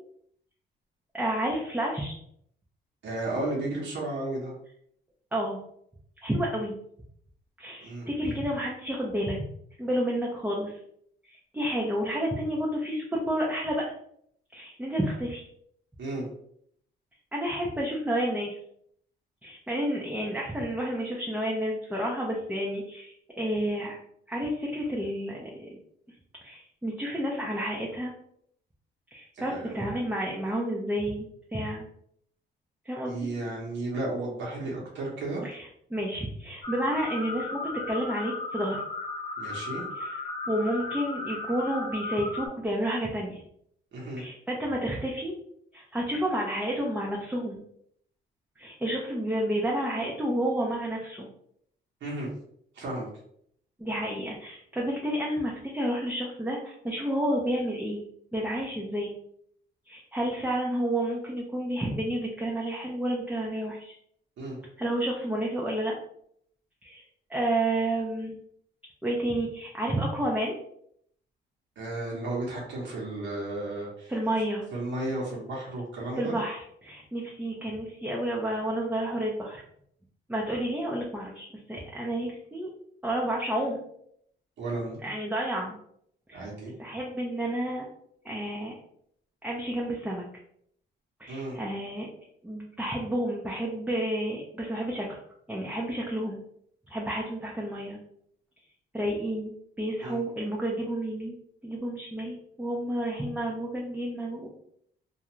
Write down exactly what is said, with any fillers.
آه، عارف فلاش؟ اه آه، اللي بيجري بسرعة قوي ده. اه، حلوة قوي. مم. تجري كده ومحدش ياخد بالك باله منك خالص. دي حاجة، والحاجة التانية برضو في سوبر باور احلى بقى، ان انت تختفي. مم. انا احب اشوف نوايا الناس، مع ان يعني الاحسن ان الواحد ما يشوفش نوايا الناس بصراحة، بس يعني آه عارف فكرة ال... ان تشوف الناس على حقيقتها، تعرف آه تتعامل مع معاهم ازاي بتاع. فاهم قصدي؟ يعني لا، وضح لي اكتر كده. ماشي. بمعنى ان الناس ممكن تتكلم عليك في ظهرك، ماشي. وممكن يكونوا بيسايسوك وبيعملوا حاجة تانية. مهم. فانت ما تختفي، هتشوفهم على حقيقتهم مع نفسهم. الشخص بيبان بيبان على حقيقته وهو مع نفسه. مهم. فاهمك. دي حقيقة. فبالتالي انا لما اختفي هروح للشخص ده، هشوفه هو بيعمل ايه، بيتعايش ازاي. هل فعلا هو ممكن يكون بيحبني وبيتكلم عليا حلو، ولا بيتكلم عليا وحش؟ مم. هل هو شخص منافق ولا لا؟ أم... وايه تاني؟ عارف اكوامان؟ آه اللي هو بيتحكم في ال في المية، في المية وفي البحر في والكلام ده. البحر. نفسي كان نفسي قوي ابقى وانا صغيرة حورية بحر. ما هتقولي ليه؟ هقولك معرفش، بس انا نفسي. وانا ما بعرفش اعوم، ولا انا. يعني ضايعة. عادي. بس احب ان انا آه، امشي جنب السمك. مم. آه، بحبهم، بحب. بس بحب شكله، يعني احب شكلهم. احب حياتهم تحت المية، رايقين، مم. بيصحوا الموجة تجيبهم يمين، تجيبهم شمال، وهم رايحين مع الموجة جايين مع الموجة.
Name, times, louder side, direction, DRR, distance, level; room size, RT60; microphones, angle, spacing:
voice 1, 1.1-2.2 5.3-5.6 6.2-6.8 7.6-9.4 9.8-10.8 11.3-13.9 14.5-15.4 17.3-18.6 19.4-24.0 24.3-25.7 26.4-28.1 29.1-31.8 32.9-33.3 35.4-38.8 39.9-40.2 40.5-43.4 44.2-45.4 45.7-47.6 48.6-51.3 53.8-58.0 58.3-59.1 59.9-63.9 64.8-65.9 66.8-67.0 67.3-68.4 69.0-70.6 74.1-74.7 76.2-79.6 80.3-82.7 83.0-83.8 85.0-85.8 86.3-86.5 86.8-87.8 88.2-88.8 89.4-90.2 91.2-92.1 92.4-95.2 95.5-96.4 96.9-98.0 98.9-101.4 101.6-104.5, right 1 dB, 5° right, -3 dB, 0.5 m, -30 dB
voice 2, 3.0-4.5 7.8-8.1 16.0-16.3 29.3-29.7 33.1-35.4 39.4-39.8 43.9-44.2 52.0-52.3 52.7-53.1 64.4-64.6 71.8-74.1 74.7-76.3 84.6-85.0 86.3-86.7 91.3-91.6 100.0-100.2, right 2 dB, 65° right, -4 dB, 1.0 m, -33 dB
sound 1, 36.6-42.5, left 2 dB, 35° left, 0.8 m, -35 dB
2.4 x 2.3 x 3.0 m, 0.69 s
cardioid pair, 90°, 20 cm